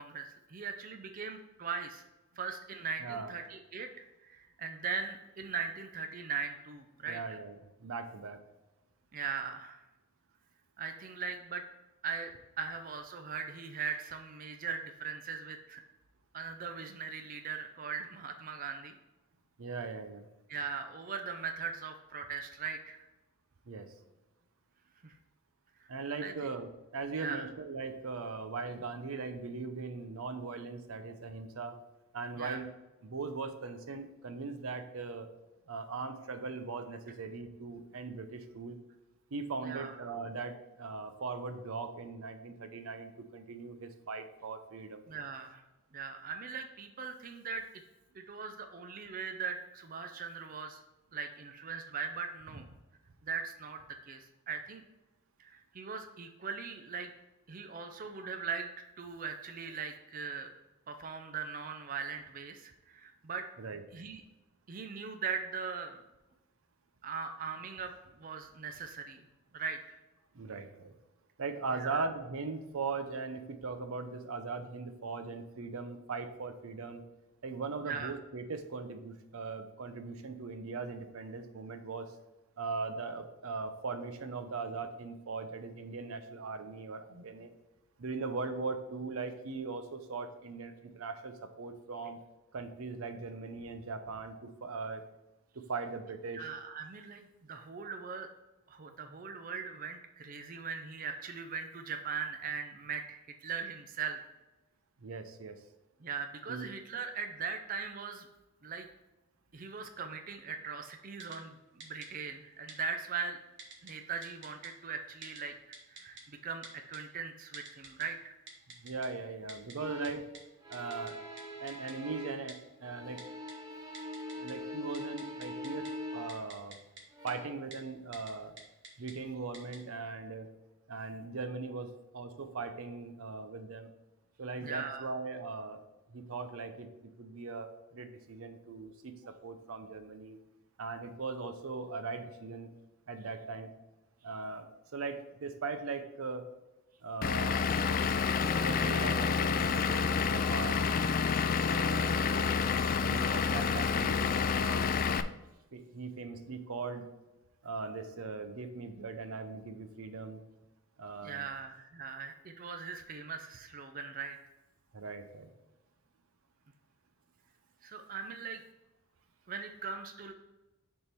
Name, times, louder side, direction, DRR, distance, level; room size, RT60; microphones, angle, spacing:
voice 1, 0.0-2.0 2.4-7.2 9.1-9.8 10.8-11.6 12.0-15.8 16.3-18.9 20.5-23.0 25.0-25.2 25.8-25.9 26.2-26.3 27.2-27.5 32.4-32.6 39.6-40.0 45.1-45.6 45.9-47.7 48.1-50.8 51.1-52.7 53.2-54.8 55.4-57.1 57.5-58.7 59.0-60.5 60.9-63.5 63.9-64.2 64.7-66.0 67.0-67.9 68.2-69.3 69.5-70.0 71.7-72.1 77.9-78.2 96.3-98.3 98.7-104.2 106.0-108.3 108.6-108.9 109.5-113.4 113.8-118.3 134.6-135.1 161.2-164.4 167.8-168.6 169.5-170.3, right 6 dB, 40° right, 6 dB, 0.5 m, -40 dB
voice 2, 3.0-3.3 7.1-8.4 19.6-20.3 23.7-23.9 25.9-31.8 32.1-32.7 33.0-35.3 35.7-38.8 39.3-45.0 63.6-63.8 70.3-70.9 71.4-77.0 77.4-82.1 82.6-87.5 88.0-92.2 92.5-95.0 95.5-96.5 105.0-105.5 106.5-106.7 118.8-120.3 120.7-121.2 121.6-123.2 124.3-126.8 127.2-128.5 129.0-130.5 130.9-133.9 134.4-135.8 136.1-140.4 140.8-142.7 143.1-143.7 144.2-146.4 147.0-147.6 148.6-150.9 151.7-152.5 153.0-155.4 155.7-157.1 157.6-160.4 161.0-161.4 164.9-165.5, right 4 dB, 80° right, 9 dB, 0.6 m, -39 dB
Typing, 111.2-111.4 111.8-112.1 112.7-112.8 113.6-113.9 114.2-114.7 115.2-115.4 115.7-116.2 116.6-117.0 117.5-118.0 118.5-119.1 119.5-119.7 120.0-120.1 120.3-120.4 120.7-121.1 121.4-121.5 121.7-121.9 122.5-122.6 123.2-123.5 123.9-124.5 124.8-125.9 126.3-127.0 127.3-127.4 127.7-127.8 128.1-128.3 128.6-129.1 129.5-129.8, right 3 dB, 60° right, 1.2 m, -48 dB
sound 1, 119.8-120.3 120.6-122.5 122.8-126.6 127.1-127.5, left 1 dB, 20° right, 0.8 m, -43 dB
Vehicle / Engine, 147.2-155.2, left 5 dB, 40° left, 0.3 m, -29 dB
6.7 x 3.7 x 4.4 m, 1.0 s
head